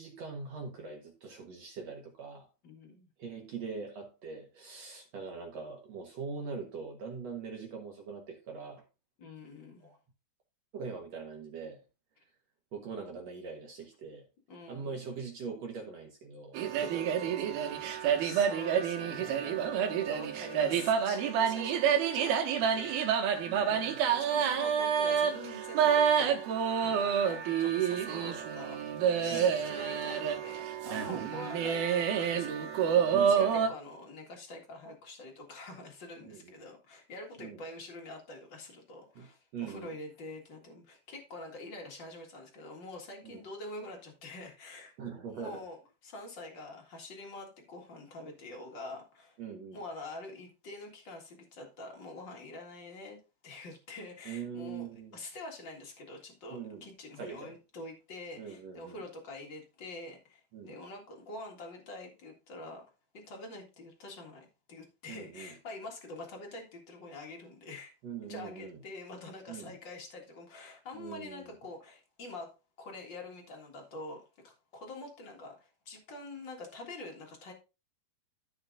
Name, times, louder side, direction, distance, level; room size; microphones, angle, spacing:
voice 1, 0.0-2.5 3.2-8.8 9.8-10.0 10.7-11.8 12.7-14.2 14.7-17.7 19.6-20.1 23.5-24.0 29.3-29.5 31.1-31.5 33.1-33.7 36.2-36.5 37.4-37.6 39.2-39.3 39.5-39.9 43.2-43.4 45.0-45.6 49.4-49.8 54.3-55.2 56.5-56.9 57.2-57.6 58.4-59.0 60.5-60.7 65.1-65.5 68.0-68.8 69.5-69.7 70.9-71.5, right 5 dB, 55° right, 2.0 m, -42 dB
voice 2, 2.6-3.1 9.2-9.9 14.5-15.0 18.2-19.6 20.0-28.9 29.2-44.9 45.3-45.8 46.0-49.4 49.7-54.9 55.1-62.8 63.1-67.9 68.2-72.5 72.8-77.5, left 2 dB, 40° left, 1.9 m, -46 dB
sound 1, 16.5-33.7, right 8 dB, 80° right, 2.9 m, -28 dB
14.5 x 5.0 x 2.6 m
omnidirectional pair, 4.4 m